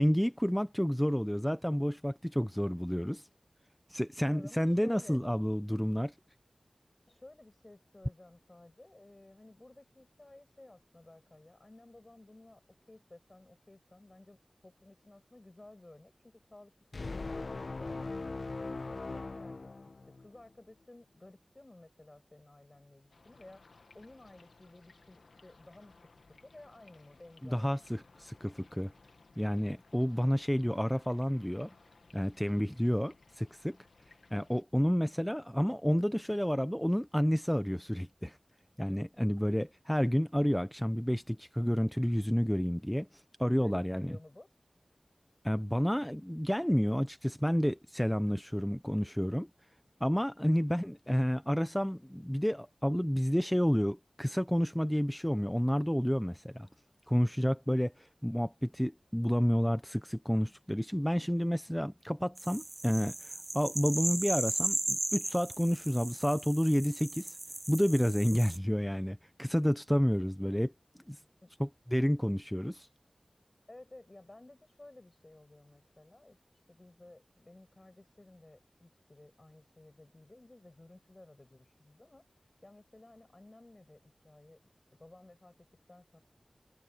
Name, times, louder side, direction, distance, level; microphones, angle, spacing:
voice 1, 0.0-3.3 3.9-6.1 27.4-28.9 29.4-31.7 32.1-33.8 34.3-38.4 38.8-44.2 45.4-49.5 50.0-56.7 57.1-67.4 67.7-70.7 71.1-71.2 71.6-72.9, equal, 5° left, 0.8 m, -30 dB
voice 2, 4.2-5.2 7.1-12.6 12.9-14.4 14.6-23.6 23.9-27.8 43.6-44.5 71.4-71.5 73.7-84.6 85.0-86.2, left 2 dB, 40° left, 7.9 m, -55 dB
sound 1, 16.9-20.4, left 3 dB, 70° left, 1.4 m, -40 dB
sound 2, 23.1-34.6, left 3 dB, 90° left, 1.9 m, -61 dB
sound 3, 62.4-68.6, right 2 dB, 40° right, 1.1 m, -36 dB
wide cardioid pair, 45°, 0 cm